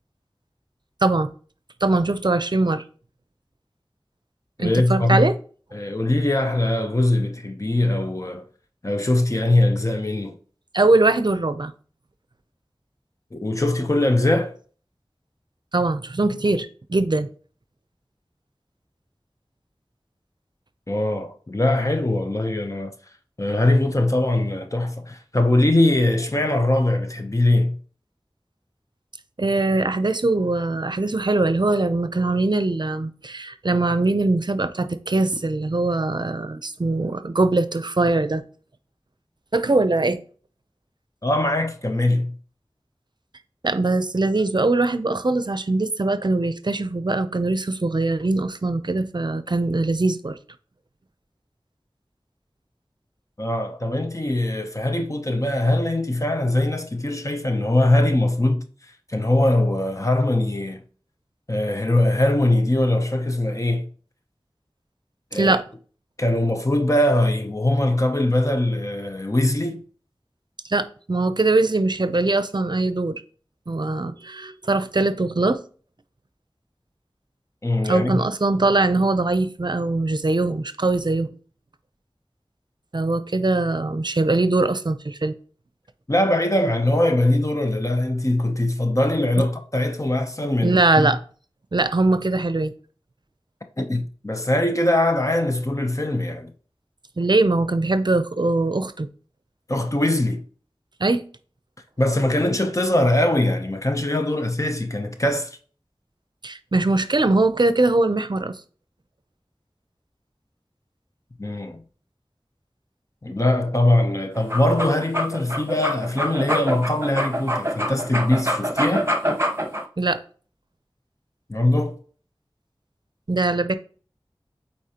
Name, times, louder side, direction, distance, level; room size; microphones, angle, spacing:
voice 1, 1.8-2.8 4.6-5.3 10.7-11.7 15.7-17.3 29.4-38.4 39.5-40.2 43.6-50.4 65.3-65.6 70.7-73.2 73.7-75.6 77.8-81.3 82.9-85.3 89.4-89.5 90.6-91.2 91.7-92.7 97.2-99.1 101.0-101.2 106.4-108.6 120.0-120.2 123.3-123.7, right 2 dB, 50° right, 0.6 m, -21 dB
voice 2, 4.6-5.3 5.7-8.5 8.8-10.4 13.3-14.6 20.9-22.9 23.4-27.8 41.2-42.4 53.4-60.8 61.5-63.9 65.3-65.6 66.2-69.8 77.6-78.2 86.1-91.1 93.8-96.5 99.7-100.4 102.0-105.6 111.4-111.8 113.2-119.1 121.5-122.0, left 1 dB, 35° left, 0.7 m, -21 dB
sound 1, 114.3-119.8, equal, 25° right, 1.1 m, -25 dB
8.2 x 4.3 x 2.9 m
wide cardioid pair, 50°, 10 cm